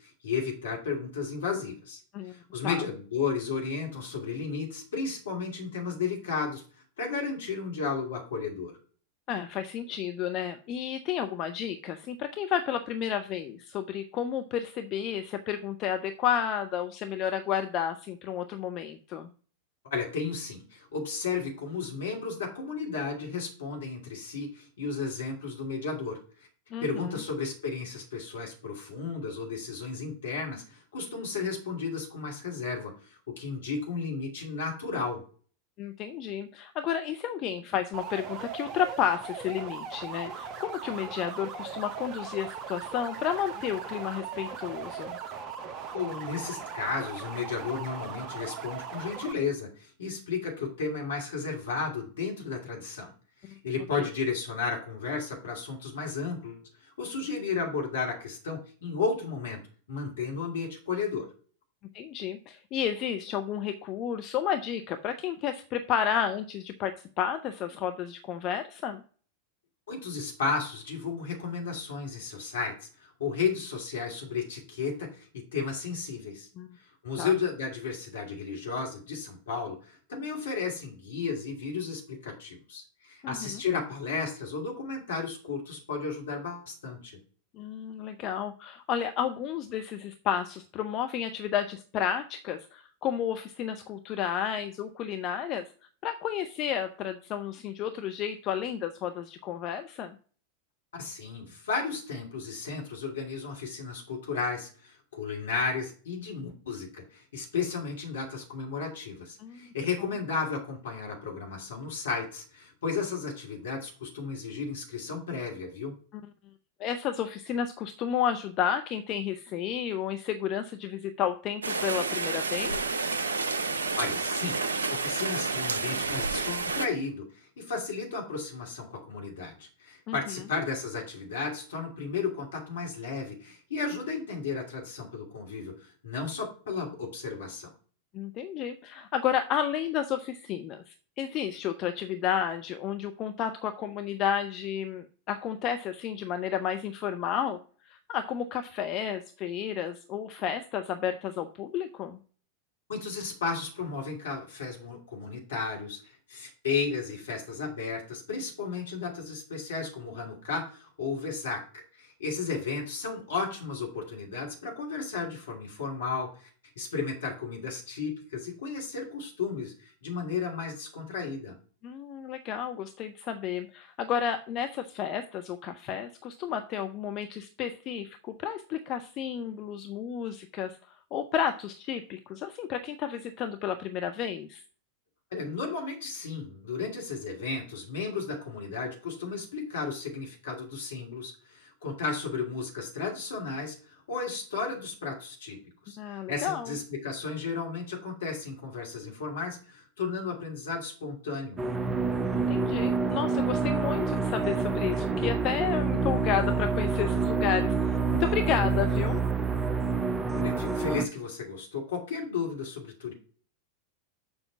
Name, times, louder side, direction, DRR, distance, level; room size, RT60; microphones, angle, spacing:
voice 1, 0.2-2.0 2.3-6.6 7.0-8.7 19.9-26.2 26.8-32.9 33.4-35.2 45.9-53.1 53.4-59.6 59.9-61.3 69.9-76.5 77.0-87.2 100.9-115.9 123.9-124.6 124.9-127.2 127.6-137.7 152.9-156.0 156.3-166.5 166.8-171.5 185.3-195.6 195.8-196.0 196.3-201.6 210.3-213.1, left 5 dB, 65° left, 0 dB, 2.7 m, -33 dB
voice 2, 9.3-19.3 26.7-26.9 35.8-45.2 54.0-54.1 61.9-69.0 76.6-76.8 77.2-77.3 83.2-83.6 87.5-95.6 96.0-100.2 109.4-109.6 116.1-116.2 116.8-122.9 130.1-130.2 138.1-147.6 147.9-152.2 171.8-180.8 181.1-184.6 196.0-196.8 202.3-209.2, left 9 dB, 35° left, 7 dB, 0.7 m, -31 dB
sound 1, 37.9-49.3, right 6 dB, 30° right, 1.0 m, -39 dB
Rain, 121.6-126.9, right 4 dB, 75° right, 0.6 m, -30 dB
sound 2, 201.6-211.0, right 4 dB, 15° right, 0.6 m, -27 dB
7.2 x 5.1 x 5.7 m, 0.41 s
figure-of-eight pair, 90°, 0 cm